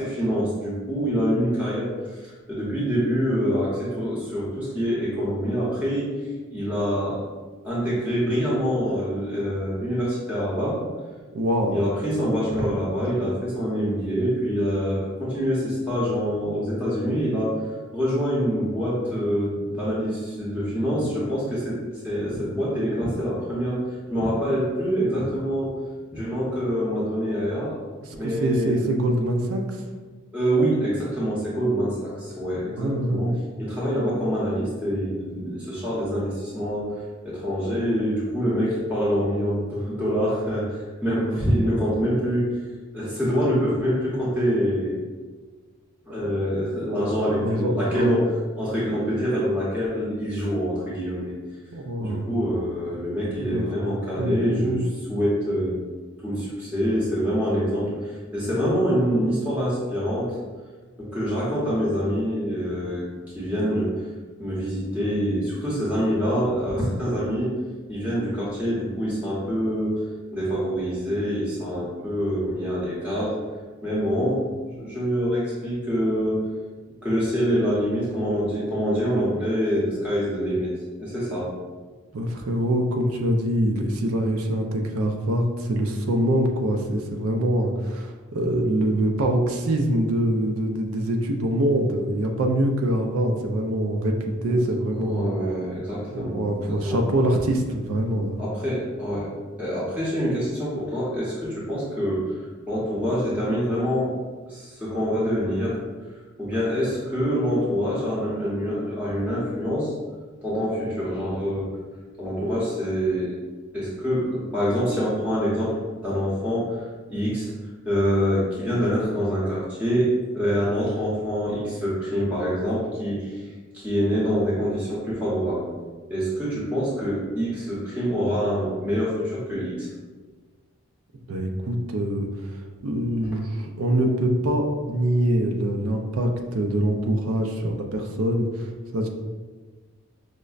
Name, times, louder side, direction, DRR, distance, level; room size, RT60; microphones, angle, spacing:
voice 1, 0.0-1.9 2.2-6.1 6.5-7.2 7.6-10.8 11.7-17.6 17.9-25.8 26.1-27.8 28.1-28.9 30.3-33.3 33.6-37.0 37.2-42.5 42.9-45.0 46.1-48.3 48.6-51.3 52.0-54.8 55.1-55.8 56.2-60.3 61.0-63.1 63.3-63.9 64.4-67.5 67.9-69.9 70.3-73.3 73.8-76.4 77.0-80.7 81.0-81.5 94.5-94.7 95.1-97.0 98.4-99.3 99.6-102.3 102.7-104.1 104.5-105.8 106.4-109.9 110.4-111.7 112.2-113.3 113.7-115.8 116.0-116.8 117.1-117.5 117.8-123.4 123.7-125.7 126.1-129.9, equal, 5° right, -8 dB, 0.7 m, -25 dB
voice 2, 11.3-11.8 28.1-29.8 32.8-33.4 41.2-41.4 47.0-47.1 47.4-48.1 51.7-52.3 53.4-53.7 54.2-54.9 82.1-95.4 96.1-98.4 131.3-139.1, right 1 dB, 75° right, 3 dB, 0.4 m, -24 dB
5.1 x 2.1 x 2.3 m, 1.4 s
head